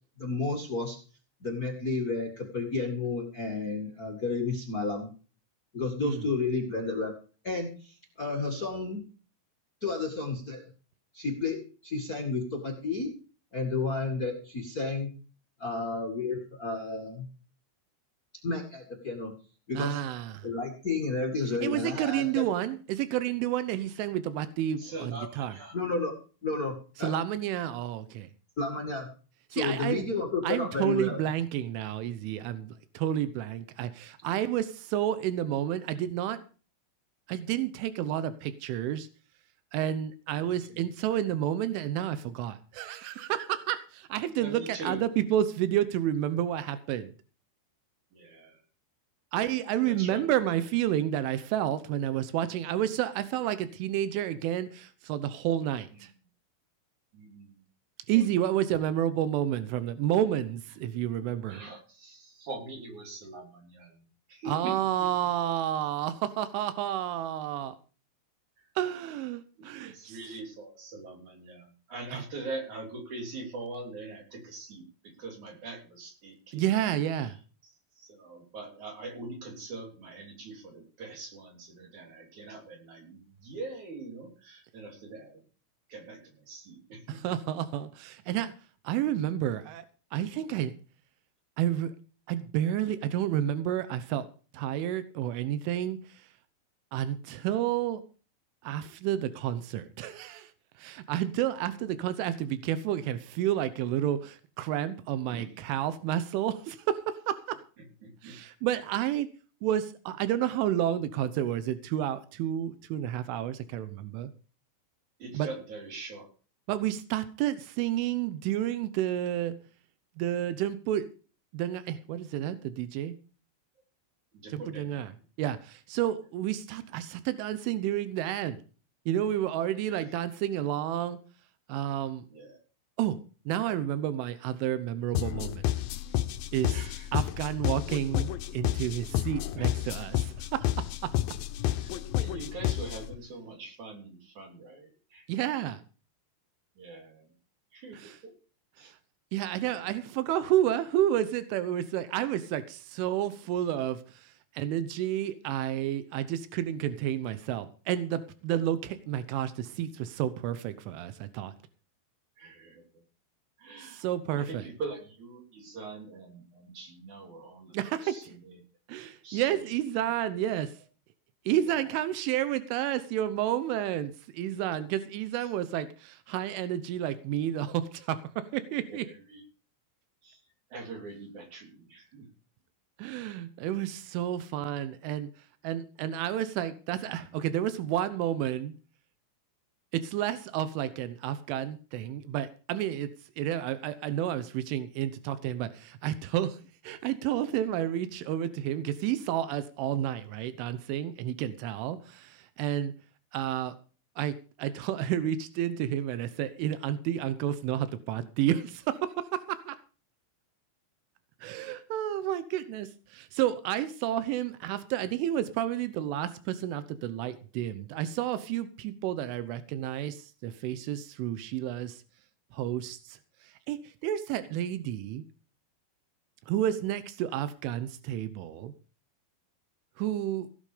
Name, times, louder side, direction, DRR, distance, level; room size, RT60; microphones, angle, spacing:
voice 1, 0.2-1.0 1.4-5.1 5.7-7.1 7.4-9.0 9.8-10.6 11.1-11.6 11.8-13.1 13.5-15.1 15.6-17.3 18.4-19.3 19.7-20.0 20.4-22.4 25.7-26.1 26.4-27.1 28.6-29.1 29.5-31.2, left 3 dB, 60° left, 2 dB, 0.9 m, -31 dB
voice 2, 19.8-20.5 21.6-25.6 27.0-28.3 29.5-30.0 30.4-36.4 37.3-39.1 39.7-47.1 49.3-56.1 58.1-61.6 64.5-67.8 68.8-70.2 72.1-72.2 76.5-77.4 87.1-88.5 88.9-89.9 90.1-90.7 91.6-91.9 92.3-94.3 94.5-96.3 96.9-98.0 98.6-107.6 108.2-109.3 109.6-114.3 115.4-115.5 116.7-119.6 120.2-121.1 121.5-123.2 124.5-125.1 125.4-128.6 129.1-131.2 131.7-132.3 133.0-133.2 133.5-135.6 136.5-141.1 145.3-145.8 147.9-148.2 148.8-149.0 149.3-161.5 163.8-164.6 167.7-168.4 168.9-170.8 171.5-179.1 183.0-188.7 189.9-202.9 203.3-203.8 204.2-209.8 211.4-222.0 222.5-225.2 226.5-228.7 230.0-230.5, right 11 dB, 90° right, 13 dB, 3.4 m, -30 dB
voice 3, 24.8-25.8 40.4-40.9 43.2-43.3 44.4-45.1 48.1-48.6 49.8-50.2 56.0-56.1 57.1-57.6 58.1-58.2 61.5-64.8 68.6-68.7 69.6-74.8 75.2-77.3 77.6-85.4 85.9-87.2 105.3-105.5 108.0-108.4 115.2-116.3 124.3-125.1 129.9-130.0 132.3-132.6 136.1-136.2 136.7-137.1 139.6-140.0 141.8-145.3 146.8-147.3 147.7-148.3 148.8-148.9 149.6-149.9 162.4-163.0 163.6-164.1 164.3-168.6 169.2-169.8 171.7-172.0 175.3-175.5 179.1-179.4 180.2-180.4 180.7-182.3, right 3 dB, 45° right, 2 dB, 4.4 m, -43 dB
sound 1, 135.1-143.2, left 14 dB, 85° left, 2.0 m, -30 dB
17.0 x 9.0 x 5.0 m, 0.37 s
omnidirectional pair, 5.5 m